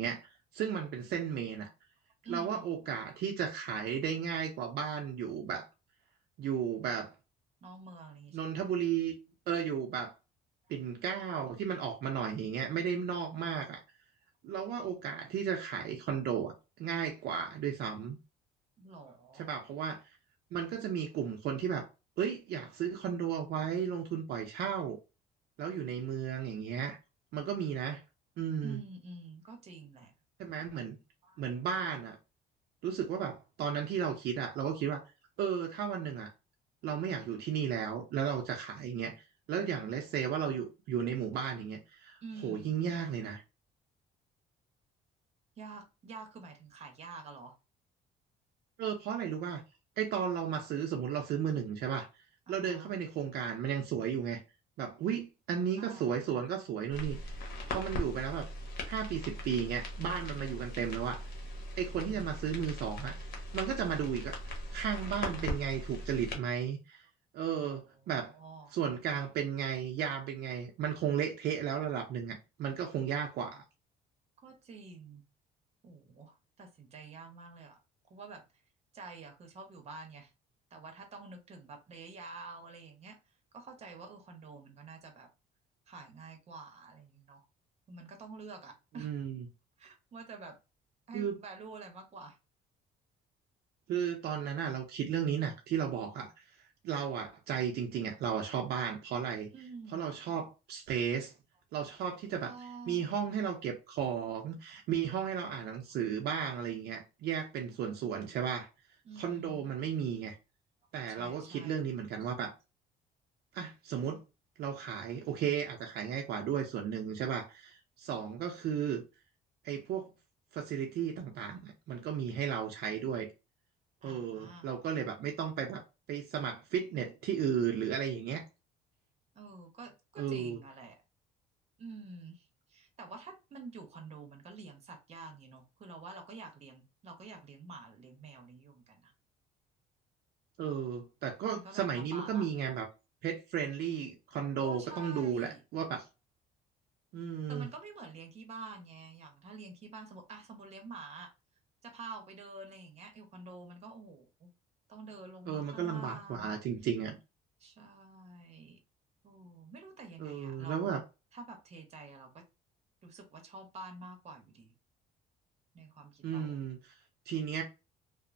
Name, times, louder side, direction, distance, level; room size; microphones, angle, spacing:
voice 1, 0.0-1.7 2.3-5.7 6.4-7.1 8.3-9.2 9.5-10.1 10.7-13.8 14.4-18.2 19.3-20.0 20.5-21.9 22.2-25.0 25.6-27.0 27.3-28.0 28.4-28.8 30.4-31.0 31.4-32.2 32.8-35.0 35.4-36.3 36.8-43.4 48.8-49.6 50.0-52.1 52.5-54.4 54.8-57.2 57.7-58.5 58.9-61.2 61.8-63.2 63.5-67.0 67.3-68.3 68.7-73.6 89.0-89.4 91.1-91.4 93.9-96.4 96.8-99.5 99.9-101.3 101.7-102.5 102.9-108.7 109.2-110.4 110.9-112.5 113.5-114.2 114.6-119.0 119.6-120.1 120.5-123.3 124.0-125.8 126.1-128.4 130.2-130.6 140.6-142.9 143.2-146.1 147.1-147.7 155.5-157.2 160.2-161.0 166.2-166.8 167.3-167.6, right 8 dB, 70° right, 0.5 m, -34 dB
voice 2, 2.2-2.7 7.6-8.7 18.8-19.5 28.6-30.1 31.2-31.4 42.2-42.7 45.6-47.6 52.5-52.9 55.8-56.3 62.1-62.3 64.7-64.8 67.6-67.8 68.2-68.8 74.4-75.2 75.8-77.8 78.1-78.4 78.9-80.3 80.7-83.2 83.5-85.3 85.9-87.5 87.9-89.1 89.8-90.6 91.1-92.4 99.5-100.1 102.5-103.3 109.0-109.7 111.1-111.8 124.0-124.7 129.3-131.0 131.8-139.1 141.5-142.5 144.6-145.6 147.5-151.3 151.8-154.5 154.9-156.5 157.6-158.8 159.2-160.9 161.3-162.4 163.0-164.7 165.7-166.6, right 3 dB, 40° right, 0.8 m, -48 dB
sound 1, 56.9-66.4, left 1 dB, 65° left, 0.9 m, -40 dB
2.9 x 2.0 x 2.5 m
cardioid pair, 110°, 17 cm